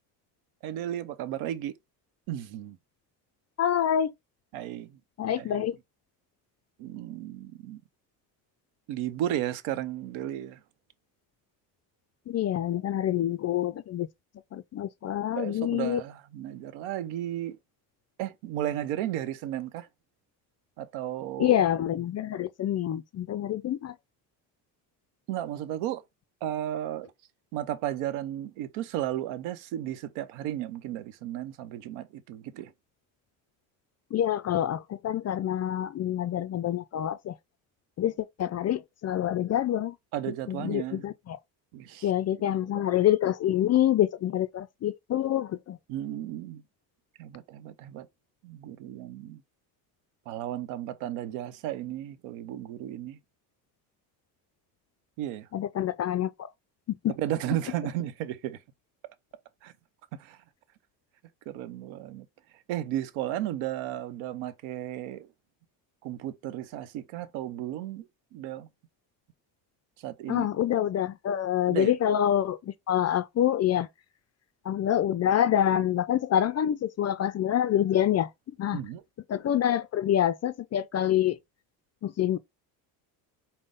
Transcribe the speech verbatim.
Hai Deli, apa kabar lagi? Hai, Hai, baik-baik. Hmm, libur ya sekarang Deli ya. Iya, ini kan hari Minggu, tapi besok harus mulai sekolah lagi. Besok udah ngajar lagi. Eh, mulai ngajarnya dari Senin kah? Atau Iya, mulai ngajar hari Senin sampai hari Jumat. enggak? Maksud aku eh, mata pelajaran itu selalu ada se- di setiap harinya, mungkin dari Senin sampai Jumat itu gitu ya. Iya, kalau aku kan karena ngajarnya banyak kelas ya, jadi setiap hari selalu ada jadwal. Ada Gitu. Jadi jadwalnya. bisa kayak, Wih. ya jadi kayak misalnya hari ini di kelas ini, besok di hari kelas itu, gitu. Hmm, hebat, hebat, hebat. Guru yang pahlawan tanpa tanda jasa ini, kalau ibu guru ini. Iya ya. Ada tanda tangannya kok. Tapi ada tanda tangannya. Keren banget. Eh, di sekolahan udah udah make komputerisasi kah atau belum, Del, saat ini? Ah, udah, udah. Eh, Udah jadi ya? kalau di sekolah aku, iya, alhamdulillah udah, dan bahkan sekarang kan siswa kelas sembilan lagi ujian ya. Nah, Mhm. kita tuh udah terbiasa setiap kali musim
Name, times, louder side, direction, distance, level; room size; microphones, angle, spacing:
voice 1, 0.6-1.8 2.3-2.8 4.5-5.7 6.8-7.8 8.9-10.6 15.3-17.6 18.2-19.9 20.8-21.6 25.3-26.0 26.4-27.1 27.5-32.7 40.1-41.0 41.7-42.1 42.4-42.5 42.7-42.8 45.9-46.6 47.2-48.1 48.4-49.4 50.3-53.2 55.2-55.5 57.1-58.6 59.6-59.7 60.2-60.4 61.5-62.3 62.7-65.3 66.0-68.7 70.0-70.5 71.6-71.9 78.7-79.0, right 12 dB, 70° right, 0.8 m, -34 dB
voice 2, 3.6-4.1 5.2-5.8 12.3-14.1 14.5-16.0 21.4-23.9 34.1-37.3 38.0-38.1 38.4-39.9 40.5-41.4 42.0-45.8 55.5-56.3 70.3-72.6 72.9-73.9 74.7-78.3 78.6-78.8 79.3-81.4 82.0-82.4, left 11 dB, 35° left, 0.4 m, -26 dB
5.2 x 2.2 x 3.6 m
supercardioid pair, 80°, 50 cm